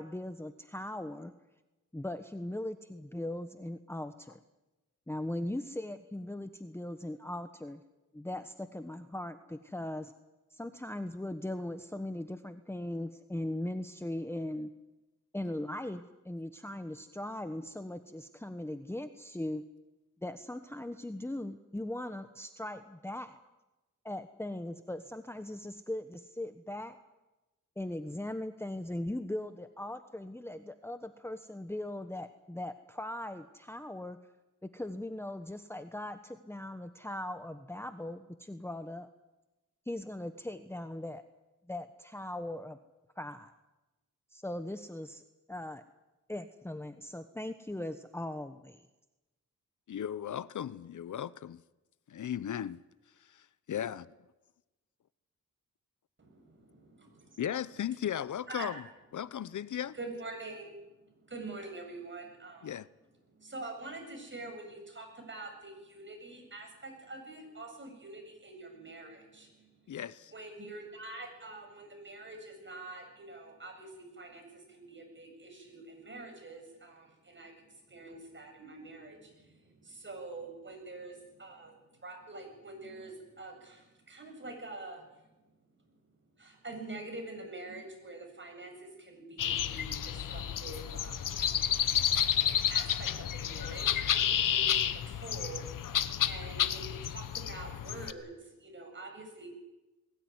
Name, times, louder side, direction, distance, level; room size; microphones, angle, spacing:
voice 1, 0.0-1.3 1.9-4.4 5.1-7.8 8.1-10.1 10.5-14.7 15.3-19.6 20.2-23.4 24.0-27.0 27.8-34.2 34.7-39.1 39.9-41.2 41.7-42.8 43.2-43.5 44.3-45.2 45.5-45.8 46.3-48.9, left 1 dB, 10° left, 1.1 m, -39 dB
voice 2, 49.9-51.6 52.1-52.8 53.3-54.0 57.4-58.7 59.1-60.0 62.6-62.9 69.9-70.3, left 10 dB, 70° left, 0.7 m, -36 dB
voice 3, 56.2-57.0 58.5-58.7 59.9-62.8 63.3-69.7 70.3-85.3 85.8-85.9 86.4-91.8 92.5-99.6, right 2 dB, 35° right, 7.9 m, -46 dB
sound 1, 89.4-98.1, left 9 dB, 90° left, 1.1 m, -31 dB
21.0 x 18.0 x 9.6 m
cardioid pair, 85°, 32 cm